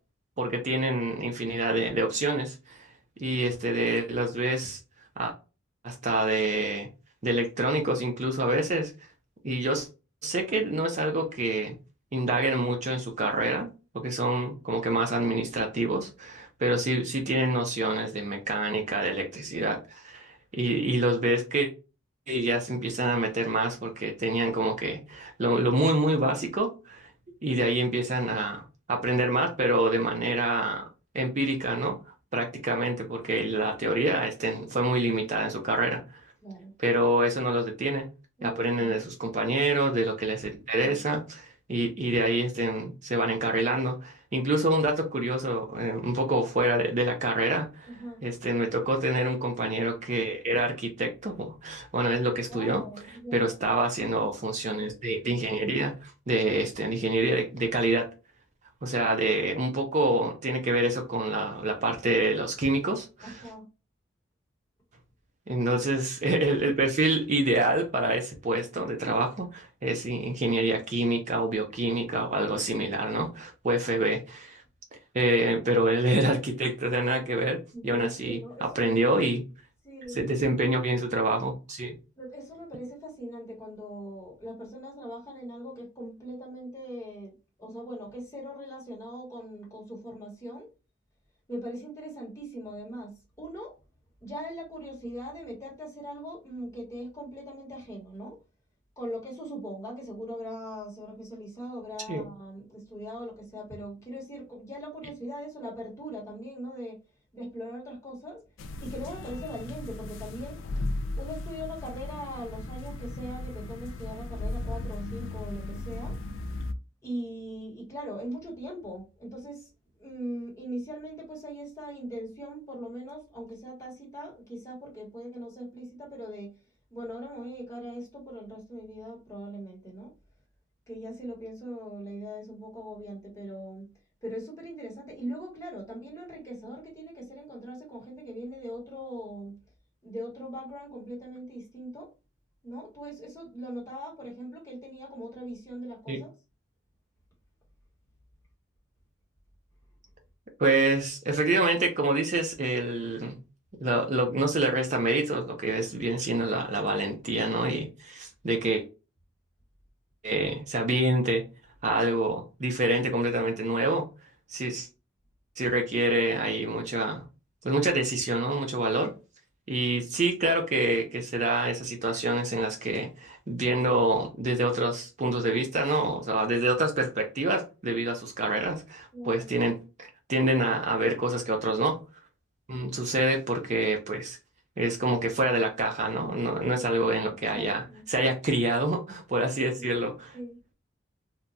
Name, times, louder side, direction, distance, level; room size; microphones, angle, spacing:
voice 1, 0.4-2.9 3.2-4.8 5.2-5.3 5.8-6.9 7.2-8.9 9.4-9.9 10.2-11.8 12.1-13.7 13.9-21.7 22.3-27.1 27.4-30.9 31.1-32.0 32.3-36.0 36.8-38.1 38.4-47.9 48.2-52.8 53.3-58.1 58.8-63.5 65.5-74.6 75.1-78.4 78.8-79.4 80.1-81.9 102.1-102.2 146.1-146.2 150.6-153.4 153.8-158.8 160.2-161.4 161.8-164.1 164.5-164.9 165.6-167.2 167.6-169.1 169.7-182.0 182.7-184.4 184.8-190.4, right 1 dB, 40° right, 0.5 m, -27 dB
voice 2, 36.4-36.7 38.4-38.9 47.9-48.2 52.5-53.8 63.2-63.7 77.7-79.2 79.8-80.2 82.2-87.3 87.6-90.7 91.5-93.7 94.2-98.4 99.0-107.0 107.3-108.4 108.8-110.6 111.1-116.2 117.0-119.7 120.0-126.5 126.9-130.1 130.9-133.9 134.2-139.6 140.0-142.1 142.6-146.3 179.1-179.5 186.6-187.1 187.5-188.0 189.8-189.9 190.3-190.6, equal, 15° left, 1.1 m, -40 dB
sound 1, 108.6-116.7, left 2 dB, 85° left, 0.4 m, -36 dB
2.9 x 2.2 x 2.5 m
head